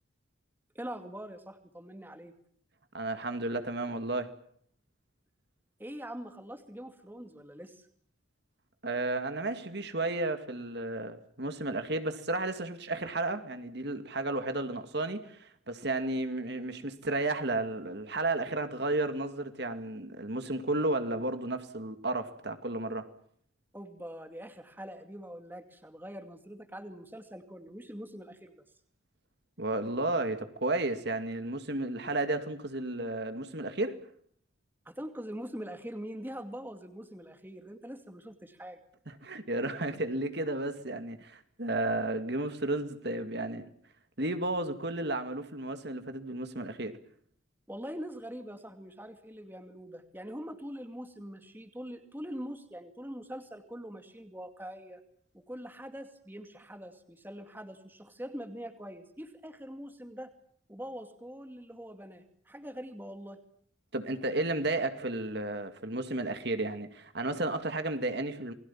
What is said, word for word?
ايه الاخبار يا صاحبي؟ طمني عليك. انا الحمد لله تمام والله. ايه يا عم، خلصت جيم اوف ثرونز ولا لسه؟ آه انا ماشي فيه شويه في ال- الموسم الاخير، بس الصراحه لسه شفتش اخر حلقه، يعني دي الحاجه الوحيده اللي ناقصاني. بس يعني م- مش مستريح لها. الحلقه الاخيره هتغير نظرتي عن الموسم كله، ولا برضو نفس القرف بتاع كل مره؟ اوبا، دي اخر حلقه دي ما اقولكش هتغير نظرتك عن المسلسل كله مش الموسم الاخير بس. والله طب كويس، يعني الموسم الحلقه دي هتنقذ ال- الموسم الاخير. هتنقذ الموسم الاخير مين؟ دي هتبوظ الموسم الاخير، انت لسه ما شفتش حاجه. يا راجل ليه كده بس يعني؟ جيم اوف ثرونز طيب يعني، ليه بوظوا كل اللي عملوه في المواسم اللي فاتت بالموسم الاخير؟ والله ناس غريبه يا صاحبي، مش عارف ايه اللي بيعملوه ده. يعني هم طول الموسم ماشيين، طول طول الموسم، يعني طول المسلسل كله ماشيين بواقعيه، وكل حدث بيمشي حدث ويسلم حدث، والشخصيات مبنيه كويس. جه في اخر موسم ده وبوظ كل اللي هو بناه. حاجه غريبه والله. طب انت ايه اللي مضايقك في ال- في الموسم الاخير؟ يعني انا مثلا اكتر حاجه مضايقاني في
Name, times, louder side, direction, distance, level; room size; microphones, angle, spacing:
voice 1, 0.7-2.3 5.8-7.9 23.7-28.6 34.9-38.8 47.7-55.0 55.3-60.3 60.7-63.4, equal, 10° right, 2.3 m, -43 dB
voice 2, 2.9-4.4 8.8-23.1 29.6-34.0 39.2-43.7 44.2-47.0 63.9-68.5, right 2 dB, 55° right, 2.2 m, -33 dB
29.0 x 21.5 x 7.2 m
head